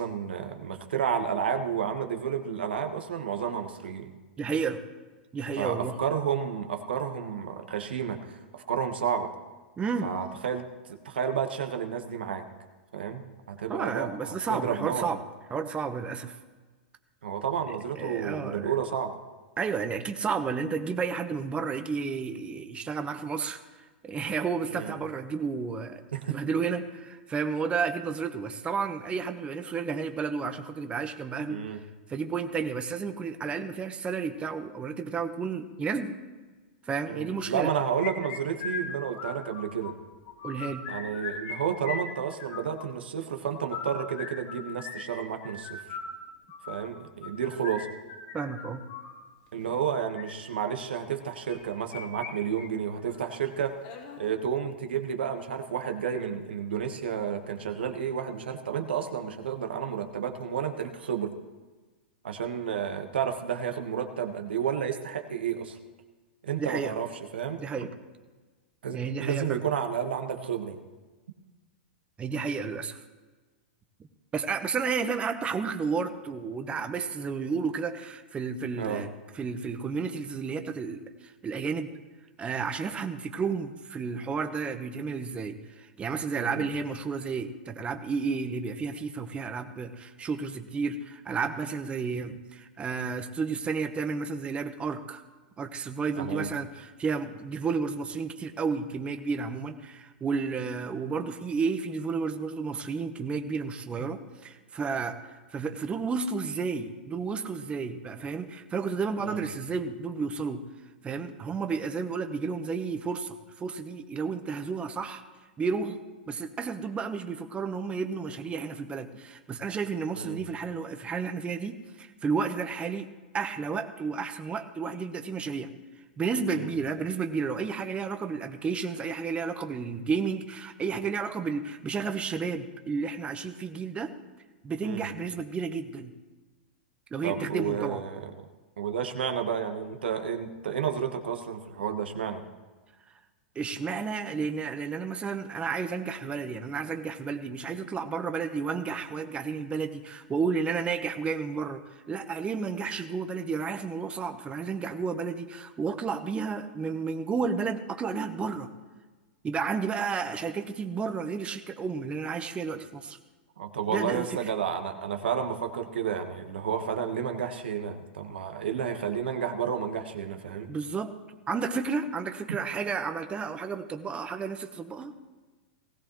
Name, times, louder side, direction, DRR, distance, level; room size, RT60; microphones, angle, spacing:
voice 1, 0.0-4.1 5.6-9.3 10.0-10.6 11.0-12.4 12.9-15.1 17.2-19.1 24.7-24.9 26.1-26.4 31.5-31.8 37.1-39.9 40.9-45.8 46.7-47.9 49.5-53.7 54.2-61.4 62.2-65.8 66.4-67.6 68.8-70.8 78.7-79.0 86.4-86.7 96.2-96.5 109.2-109.4 120.1-120.4 126.5-126.7 134.8-135.1 137.2-138.3 138.8-142.4 163.6-170.7, right 8 dB, 75° right, 5 dB, 1.3 m, -31 dB
voice 2, 4.4-4.8 5.3-6.0 9.8-10.1 13.7-15.2 15.5-16.4 17.7-18.8 19.6-23.6 24.0-26.0 26.3-31.6 32.1-36.2 36.8-37.7 40.4-40.9 48.3-48.8 66.6-67.0 67.6-67.9 68.9-69.6 72.2-73.0 74.3-81.9 82.4-95.2 95.6-110.6 111.0-115.2 115.6-116.0 116.3-123.1 123.3-125.7 126.2-134.1 134.6-136.1 137.1-138.0 143.5-158.7 159.4-163.2 163.9-164.4 170.7-171.2 171.5-175.1, right 5 dB, 20° right, 7 dB, 1.1 m, -32 dB
sound 1, 38.0-39.9 40.3-41.6 41.8-42.9 43.5-49.2 49.9-50.2 51.5-52.3 52.6-52.7 53.1-53.2 53.8-54.2, left 6 dB, 60° left, 4.6 m, -38 dB
18.5 x 16.5 x 3.1 m, 1.3 s
hypercardioid pair, 105°, 6 cm